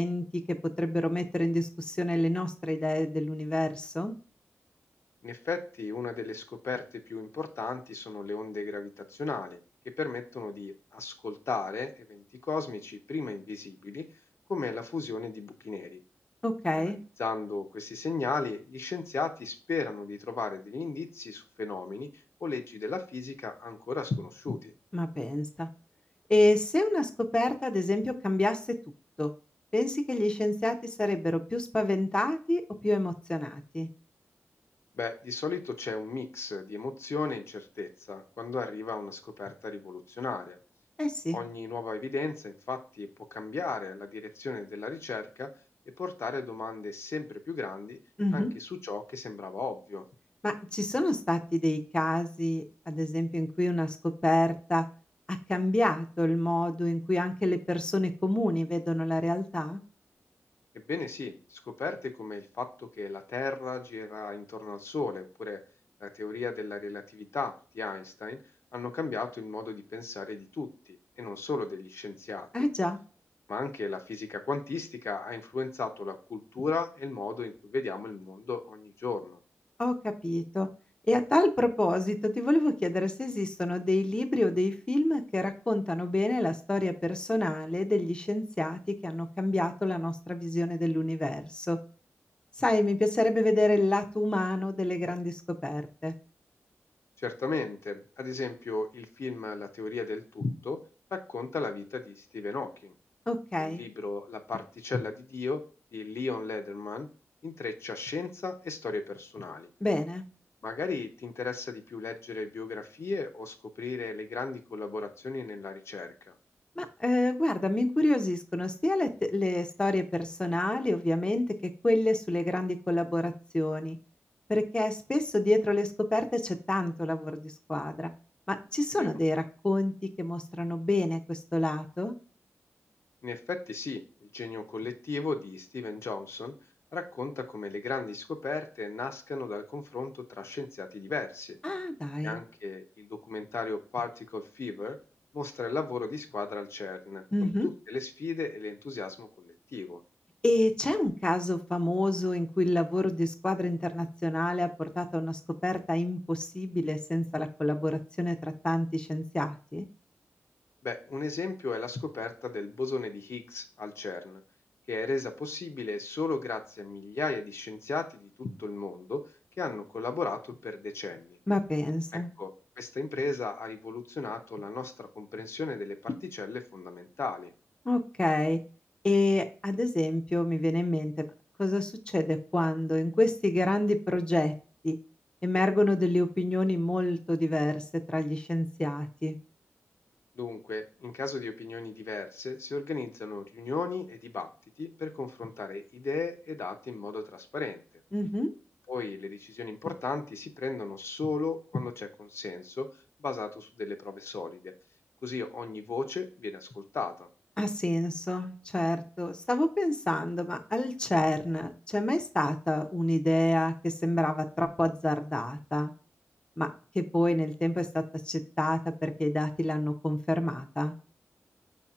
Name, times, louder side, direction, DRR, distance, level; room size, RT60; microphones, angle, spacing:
voice 1, 0.0-4.1 16.4-17.0 24.9-25.7 26.3-28.7 29.2-29.3 29.7-33.9 41.0-41.4 48.2-48.5 50.4-54.0 54.2-54.8 55.3-59.8 72.5-73.0 79.8-80.7 81.1-91.8 92.6-96.1 103.3-103.8 109.8-110.2 116.8-124.0 124.5-128.1 128.5-129.9 130.2-132.1 141.6-142.4 147.3-147.7 150.4-159.9 171.5-172.3 177.9-178.6 179.0-181.2 181.6-184.5 184.8-185.0 185.4-189.4 198.1-198.5 207.6-215.9 216.6-216.7 216.9-220.9, left 1 dB, 20° left, 6 dB, 0.5 m, -28 dB
voice 2, 5.2-9.6 10.0-14.1 14.5-16.0 16.7-22.1 22.4-24.7 34.9-40.6 41.3-45.5 46.0-48.0 48.3-50.1 60.7-65.6 66.0-68.4 68.7-72.5 73.5-79.4 97.2-100.8 101.1-102.9 103.6-105.6 105.9-107.1 107.4-109.7 110.6-116.3 129.0-129.1 133.2-136.5 136.9-141.6 142.2-145.0 145.3-150.0 160.8-164.4 164.9-169.2 169.6-171.4 172.4-177.5 190.4-194.5 194.8-197.8 198.9-202.9 203.2-204.7 205.2-207.3, left 4 dB, 65° left, 5 dB, 0.6 m, -36 dB
5.0 x 4.2 x 2.3 m, 0.39 s
wide cardioid pair, 95°, 5 cm